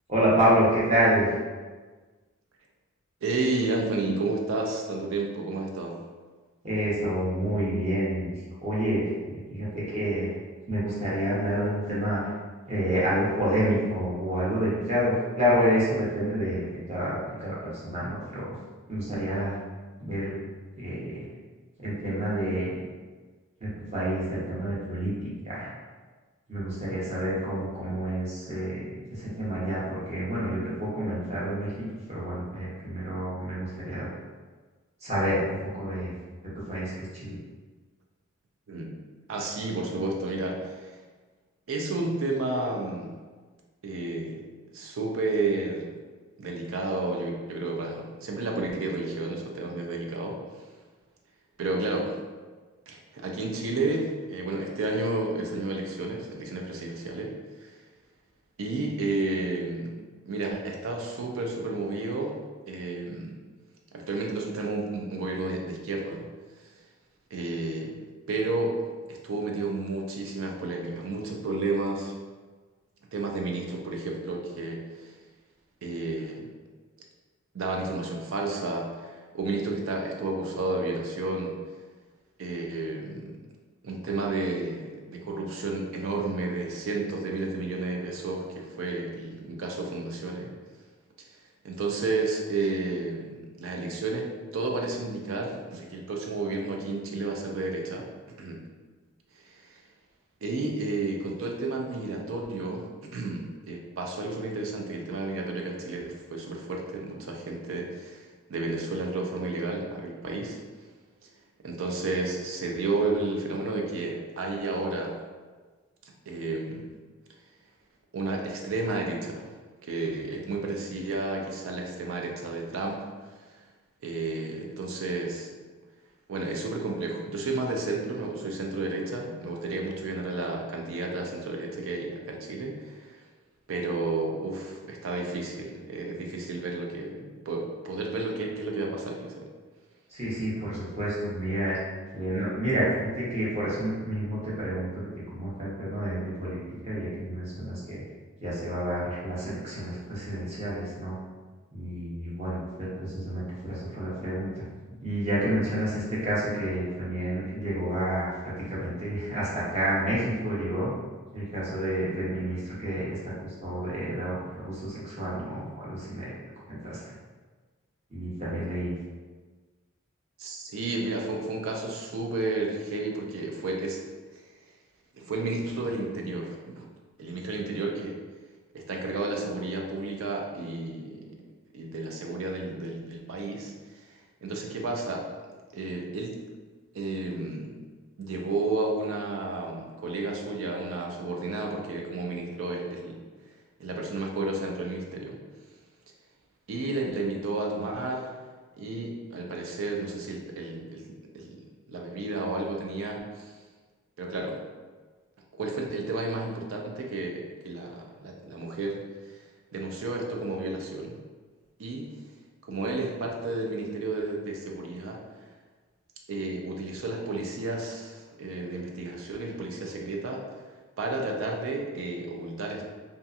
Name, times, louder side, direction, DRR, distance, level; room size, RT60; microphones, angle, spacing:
voice 1, 0.1-1.4 6.6-8.3 8.6-9.1 9.5-10.3 10.7-12.3 12.7-18.5 18.9-19.6 20.0-20.4 20.8-21.2 21.8-22.8 23.6-25.7 26.5-34.1 35.0-36.1 36.7-37.4 140.1-141.8 142.1-146.6 146.8-148.0 148.4-151.2 151.7-160.9 161.3-166.3 166.7-167.0 168.1-168.9, right 1 dB, 35° right, -7 dB, 0.8 m, -29 dB
voice 2, 3.2-6.0 38.7-38.9 39.3-41.0 41.7-43.1 43.8-46.0 46.4-50.4 51.6-52.2 52.9-57.3 57.6-57.7 58.6-60.0 60.3-62.4 62.7-63.4 63.9-66.3 67.3-68.0 68.3-68.8 69.1-72.1 73.1-75.2 75.8-76.5 77.5-81.6 82.4-83.3 83.8-90.5 91.2-91.3 91.6-98.6 99.3-99.8 100.4-110.6 111.6-115.2 116.3-116.8 118.1-119.5 119.8-123.1 124.0-125.5 126.3-133.2 133.7-139.5 170.4-174.0 174.3-174.4 175.1-176.9 177.2-178.2 178.7-181.4 181.7-183.7 184.4-185.2 185.7-186.3 186.9-187.7 188.2-193.2 193.8-195.4 196.7-198.4 198.8-203.5 204.2-204.6 205.6-209.0 209.7-211.2 211.8-212.1 212.6-215.2 216.3-220.4 221.0-222.8, right 2 dB, 85° right, 1 dB, 0.4 m, -32 dB
2.7 x 2.4 x 2.3 m, 1.4 s
head